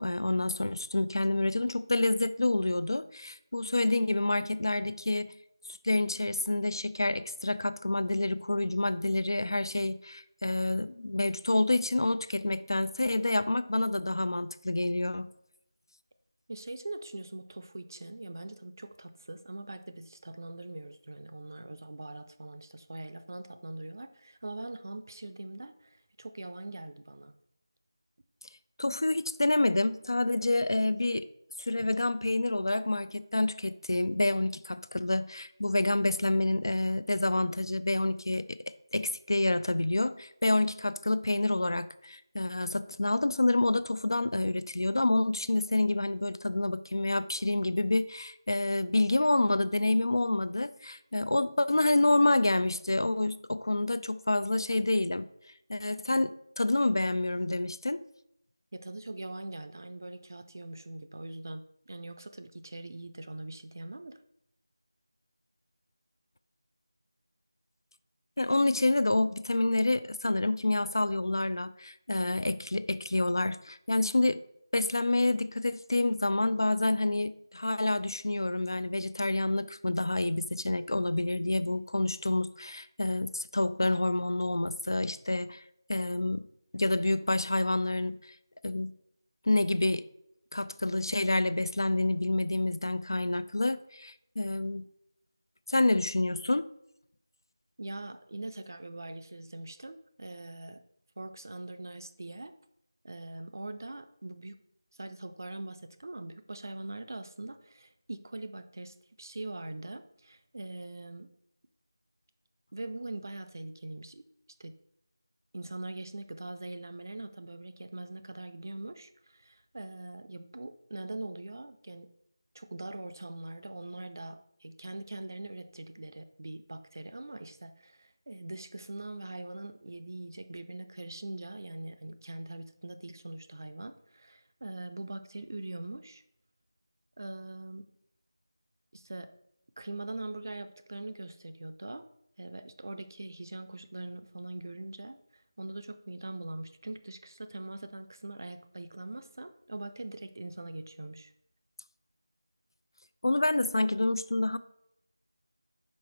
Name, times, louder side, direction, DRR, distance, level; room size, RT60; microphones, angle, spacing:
voice 1, 0.0-5.3 5.8-15.3 28.8-31.3 31.6-38.6 38.9-55.3 55.7-58.0 68.4-74.4 74.7-85.6 85.9-86.5 86.7-88.2 88.6-88.9 89.5-90.0 90.5-94.8 95.7-96.7 153.2-154.6, left 2 dB, 60° left, 14 dB, 0.4 m, -28 dB
voice 2, 16.5-27.3 58.7-64.2 97.8-100.8 101.2-102.5 103.0-104.6 105.0-111.3 112.7-114.2 114.6-114.7 115.5-122.1 122.5-136.2 137.2-137.8 138.9-139.3 139.8-142.0 142.4-145.2 145.6-151.3, right 2 dB, 45° right, 9 dB, 0.5 m, -42 dB
5.3 x 4.7 x 4.5 m, 0.77 s
figure-of-eight pair, 170°, 2 cm